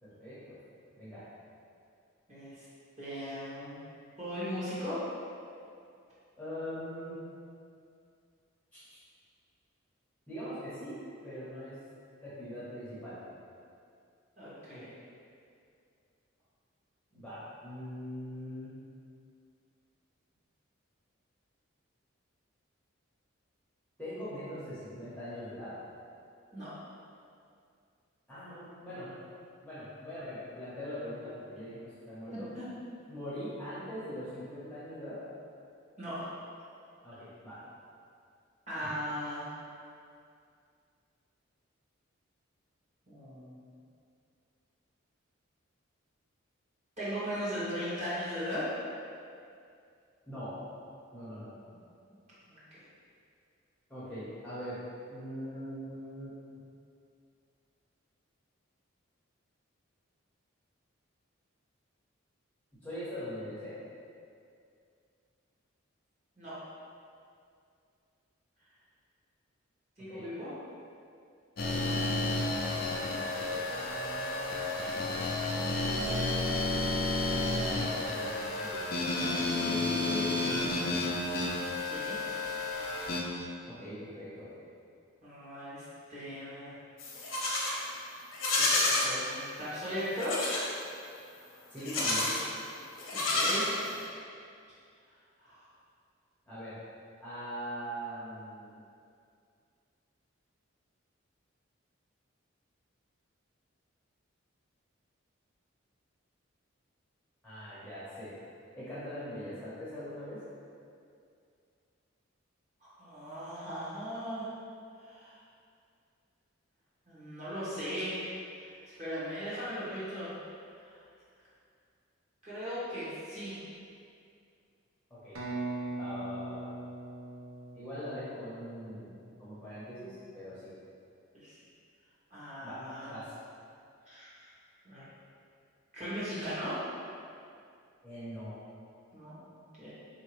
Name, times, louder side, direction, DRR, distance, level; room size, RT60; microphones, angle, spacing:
voice 1, 0.0-0.6 0.9-1.3 6.4-7.2 8.7-8.8 10.3-11.0 11.2-11.8 12.2-13.2 17.1-18.7 24.0-25.7 28.3-29.1 29.6-32.5 33.1-35.2 37.0-37.6 38.8-38.9 50.3-50.5 51.1-51.5 53.9-54.8 55.1-56.3 62.8-63.7 70.1-70.3 71.7-72.3 73.7-74.6 77.3-81.1 83.7-84.5 86.0-86.1 91.7-92.3 96.5-96.7 97.2-98.8 107.4-108.3 108.7-110.4 125.1-125.4 125.9-126.7 127.7-130.7 132.6-132.8 133.1-133.3 138.0-138.5, equal, 5° left, -13 dB, 0.8 m, -42 dB
voice 2, 2.3-2.6 3.0-3.8 4.2-5.1 14.4-14.9 26.5-26.7 31.6-31.7 32.3-32.7 36.0-36.4 37.1-37.2 38.7-39.5 43.1-43.6 47.0-48.7 51.7-51.8 52.5-52.8 66.4-66.6 70.0-70.5 73.5-73.7 81.8-82.2 85.2-85.8 86.1-86.8 88.2-88.3 88.5-90.5 93.1-93.6 95.4-95.7 112.8-114.5 115.0-115.3 117.1-120.3 120.8-121.0 122.4-123.6 131.3-131.6 132.3-133.1 134.1-134.5 134.8-135.1 135.9-136.8 139.1-139.9, equal, 35° right, -11 dB, 1.1 m, -38 dB
sound 1, 71.6-83.2, left 2 dB, 45° left, 0.4 m, -31 dB
Livestock farm animals working animals, 87.0-87.8 88.3-89.1 90.2-90.7 91.8-92.4 93.0-94.0, left 2 dB, 75° left, 0.7 m, -29 dB
sound 2, 125.3-129.1, right 2 dB, 85° right, 0.6 m, -40 dB
4.1 x 2.7 x 3.0 m, 2.4 s
head